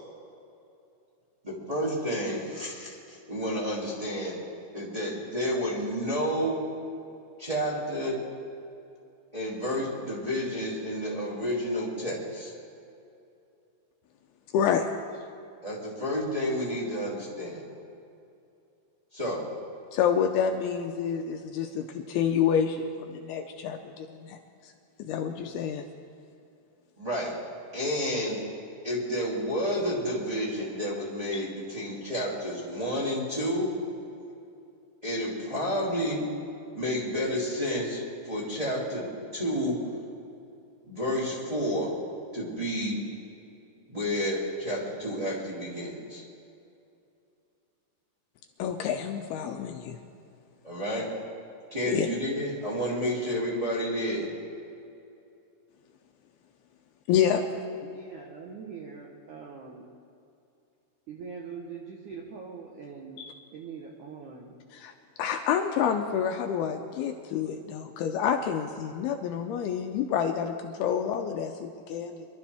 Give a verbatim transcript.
The first thing we want to understand is that there were no chapter and verse divisions in the original text. Right. That's the first thing we need to understand. So, so what that means is this is just a continuation from the next chapter to the next. Is that what you're saying? Right. And if there was a division that was made between chapters one and two, it'd probably make better sense for chapter two, verse four to be where chapter two actually begins. Okay, I'm following you. All right. Candy, yeah. You there? I want to make sure everybody there. Yeah. Yeah, I'm here. Um, Evangeline, did you see the poll? And it needed on. I'm trying to figure out how do I get to it though, because I can't see nothing on my end. You probably got to control all of that, Sister Candy.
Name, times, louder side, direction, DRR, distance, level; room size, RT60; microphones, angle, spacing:
voice 1, 1.4-4.4 4.7-6.6 7.4-8.2 9.3-12.5 15.6-17.6 19.1-19.4 27.0-27.3 27.7-28.4 28.8-33.7 35.0-36.3 36.7-39.8 40.8-41.9 42.3-43.0 43.9-46.2 50.6-51.1 51.7-54.3, equal, 15° right, -5 dB, 1.8 m, -30 dB
voice 2, 14.5-14.9 19.9-24.4 24.6-24.7 25.0-25.8 31.3-31.4 48.6-50.0 51.9-52.1 57.1-57.5 63.2-63.3 64.7-64.9 65.2-72.3, left 8 dB, 80° left, 5 dB, 2.4 m, -28 dB
voice 3, 57.8-59.9 61.1-63.2 63.5-64.6, right 5 dB, 70° right, -2 dB, 1.9 m, -42 dB
25.5 x 12.5 x 3.5 m, 2.6 s
omnidirectional pair, 5.0 m